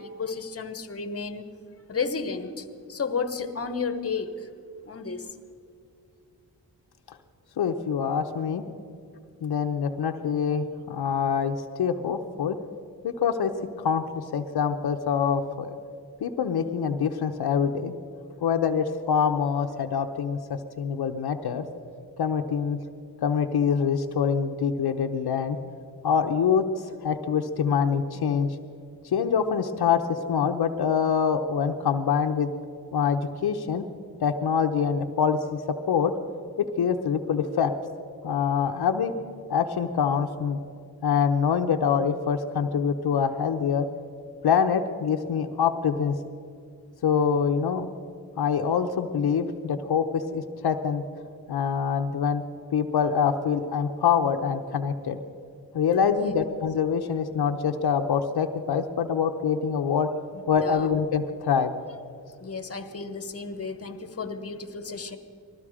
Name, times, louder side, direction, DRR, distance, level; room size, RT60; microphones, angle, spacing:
voice 1, 0.0-1.5 1.9-4.5 4.8-5.3 56.2-56.5 60.6-60.9 62.4-65.2, left 5 dB, 35° left, 9 dB, 1.2 m, -32 dB
voice 2, 7.6-8.6 9.4-12.6 13.0-13.5 13.8-15.8 16.2-17.9 18.4-21.7 22.2-22.8 23.2-25.6 26.0-28.6 29.0-32.5 32.9-33.8 34.2-36.1 36.6-37.7 38.2-39.1 39.5-40.6 41.0-43.9 44.4-46.2 47.0-47.9 48.4-51.0 51.5-52.4 52.7-55.2 55.7-60.1 60.5-61.7, left 7 dB, 70° left, 5 dB, 0.8 m, -25 dB
20.5 x 14.0 x 4.9 m, 2.4 s
cardioid pair, 90°, 39 cm